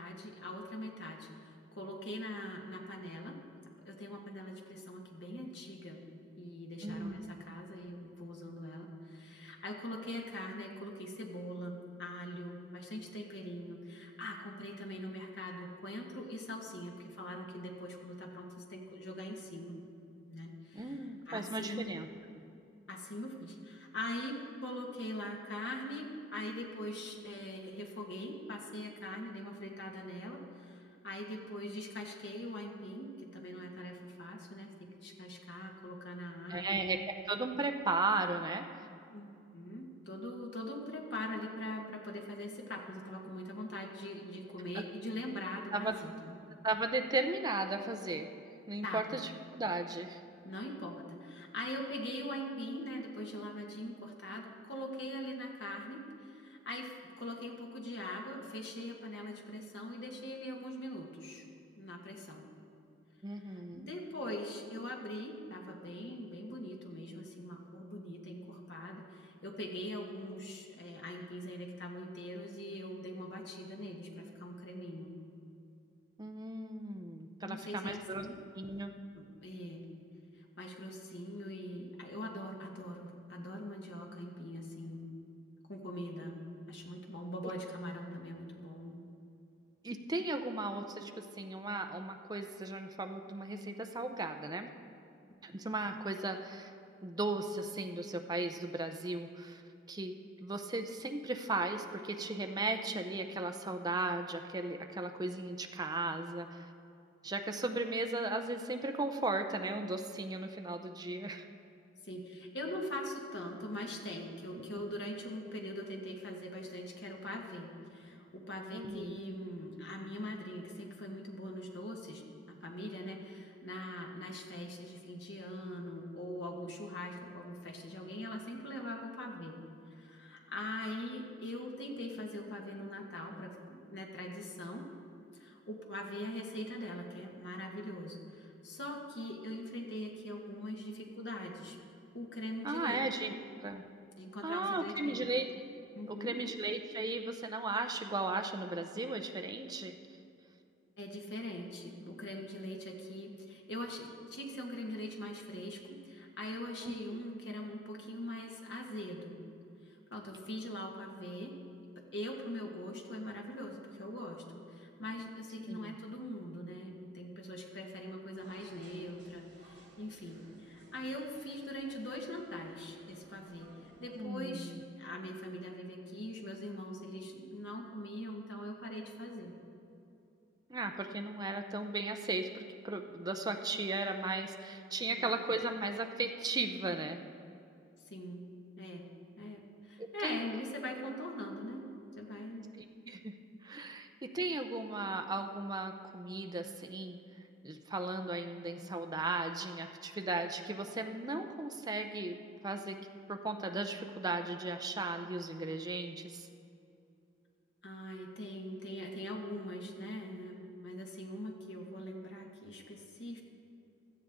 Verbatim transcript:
a outra metade coloquei na, na panela. Eu tenho uma panela de pressão aqui bem antiga e deixaram nessa casa e eu vou usando ela. Aí eu coloquei a carne, aí coloquei cebola, alho, bastante temperinho. Ah, comprei também no mercado coentro e salsinha, porque falaram que depois, quando tá pronto, você tem que jogar em cima, né? Hum, faz assim, uma diferença. Assim eu fiz. Aí coloquei lá a carne, aí depois é, refoguei, passei a carne, dei uma fritada nela. Aí depois descasquei o aipim, que também não é tarefa fácil, né? Você tem que descascar, colocar na água. É, requer todo um preparo, né? Uhum. Todo, todo um preparo ali pra, pra poder fazer esse prato. Mas eu tava com muita vontade de, de comer e de lembrar do tava, tava determinada a fazer. Não importa tá. a dificuldade. Não importa. Aí eu peguei o aipim, né? Depois de lavadinho, cortado, coloquei ali na carne. Aí coloquei um pouco de água, fechei a panela de pressão e deixei ele alguns minutos na pressão. Uhum. Depois eu abri, tava bem, bem bonito mesmo, assim, uma cor bonita, encorpada. Eu peguei alguns é, aipins ainda que estavam inteiros e eu dei uma batida neles para ficar um creminho. Hum, para ficar mais assim, grossinho. É, mais grossinho e eu adoro, adoro, adoro mandioca, aipim, assim, com comida. Acho muito bom. Bobó de camarão também é muito bom. E tem alguma outra, tipo assim, uma, uma coisa, você já me falou de uma receita salgada, né? De uma coisa doce, assim, do seu país, do Brasil, que você sempre faz porque te remete ali àquela saudade, aquele, aquela coisinha de casa. Já que a sobremesa, às vezes, sempre conforta, né? Um docinho no final do dia. Sim, eu não faço tanto, mas tem, que eu, que eu durante um período eu tentei fazer bastante, que era o pavê. O pavê que a minha madrinha, que sempre foi muito boa nos doces, a família, né, na, nas festas de fim de ano, ou algum churrasco, ou alguma festa de alguém, ela sempre levava o pavê. Aí eu tentei fazer o pavê no Natal, pra, né, tradição, o pavê é a receita dela, que é maravilhoso. Só que eu enfrentei aqui algumas dificuldades. O creme de ah, leite. Ah, é, de... de encontrar ah, o creme de leite. Uhum. O creme de leite aí você não acha igual acha no Brasil? É diferente? É diferente. O creme de leite aqui, eu achei, tinha que ser um creme de leite mais fresco. Aí eu achei um que era um pouquinho mais azedo. Pronto, eu fiz lá o pavê. Eu, pro meu gosto, é maravilhoso, porque eu gosto. Mas eu sei que não é todo mundo, né? Tem pessoas que preferem uma coisa mais neutra, enfim. Aí eu fiz durante dois natais esse pavê. Depois, a minha família vive aqui, os meus irmãos, eles não comiam, então eu parei de fazer. Ah, porque não era tão bem aceito, porque pro, da sua tia era mais... Tinha aquela coisa mais afetiva, né? Sim, é. É, é e você vai contornando, né? Você vai... Sim. E tem alguma, alguma comida, assim, falando ainda em saudade, em atividade, que você não consegue fazer por conta da dificuldade de achar ali os ingredientes? Ai, tem, tem, tem algumas, né? Mas assim, uma que eu vou lembrar aqui específica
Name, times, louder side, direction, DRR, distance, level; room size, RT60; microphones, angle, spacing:
voice 1, 0.0-3.4 3.9-6.0 6.4-19.8 20.3-21.0 21.3-21.8 22.9-36.8 39.1-46.4 48.8-49.2 50.4-61.4 61.8-62.5 63.4-75.1 77.4-78.4 79.1-79.8 80.4-85.1 85.7-86.4 86.7-89.0 112.0-122.2 122.6-129.6 129.9-134.9 135.3-141.8 142.1-143.3 144.2-145.2 146.0-146.4 151.0-159.4 159.9-161.6 162.1-179.6 185.1-185.4 188.1-188.4 188.8-189.1 189.4-191.9 192.2-192.7 193.0-193.1 207.8-213.4, left 1 dB, 70° left, 1 dB, 1.7 m, -42 dB
voice 2, 6.8-7.2 20.7-22.1 22.3-22.4 36.5-37.0 37.3-38.7 45.7-45.9 46.6-48.3 48.7-50.2 63.2-63.9 76.2-78.2 78.5-78.9 89.8-94.7 95.4-96.7 97.0-99.6 99.9-106.7 107.2-111.4 114.5-114.9 118.7-119.2 142.6-143.3 143.6-143.8 144.4-145.5 146.1-149.9 156.8-157.2 165.7-166.0 174.1-174.8 180.7-187.2 190.0-190.4 192.8-193.3 193.6-197.2 197.6-202.4 202.6-203.0 203.3-206.5, right 2 dB, 20° right, 6 dB, 0.7 m, -36 dB
sound 1, 168.3-174.2, right 1 dB, 70° right, 3.6 m, -59 dB
16.5 x 13.0 x 3.7 m, 2.6 s
head